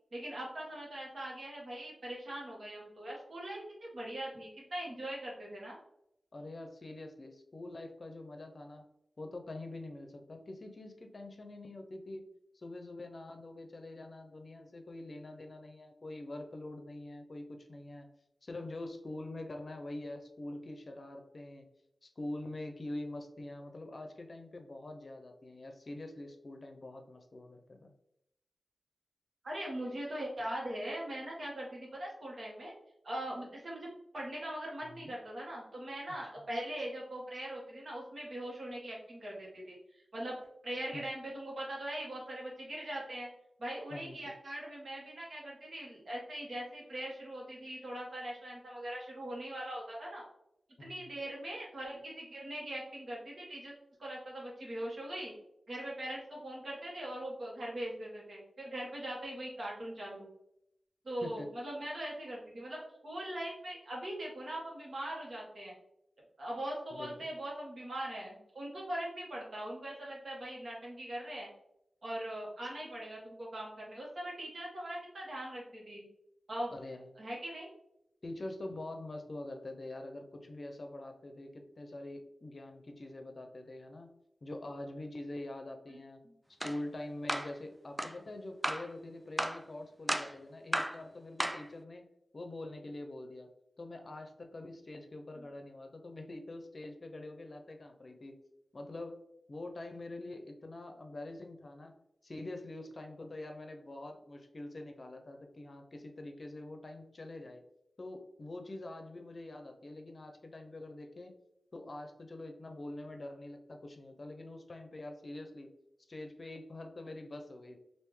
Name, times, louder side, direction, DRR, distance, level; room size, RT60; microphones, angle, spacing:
voice 1, 0.1-5.8 29.4-32.7 33.0-33.9 34.1-40.3 40.6-43.3 43.6-50.2 50.8-53.7 54.0-55.3 55.7-60.3 61.0-65.7 66.4-71.5 72.0-76.0 76.5-76.7 77.2-77.7 85.9-86.0 86.2-86.3 95.4-95.5, right 1 dB, 65° right, -4 dB, 1.3 m, -41 dB
voice 2, 6.3-8.8 9.2-12.3 12.5-18.1 18.4-21.7 22.0-27.9 34.8-35.1 40.9-41.0 43.9-44.2 50.8-51.1 61.2-61.5 66.9-67.3 76.7-77.1 78.2-84.1 84.4-86.2 86.5-92.1 92.3-93.5 93.8-98.4 98.7-99.2 99.5-102.0 102.2-107.6 108.0-111.4 111.7-115.7 116.1-117.8, left 2 dB, 55° left, 5 dB, 0.5 m, -45 dB
sound from two pair of logs, 86.6-86.8 87.3-87.5 88.0-88.2 88.6-88.9 89.4-89.6 90.1-90.3 90.7-91.0 91.4-91.7, equal, 10° right, 0.3 m, -33 dB
3.4 x 2.6 x 3.1 m, 0.79 s
cardioid pair, 45°, 0 cm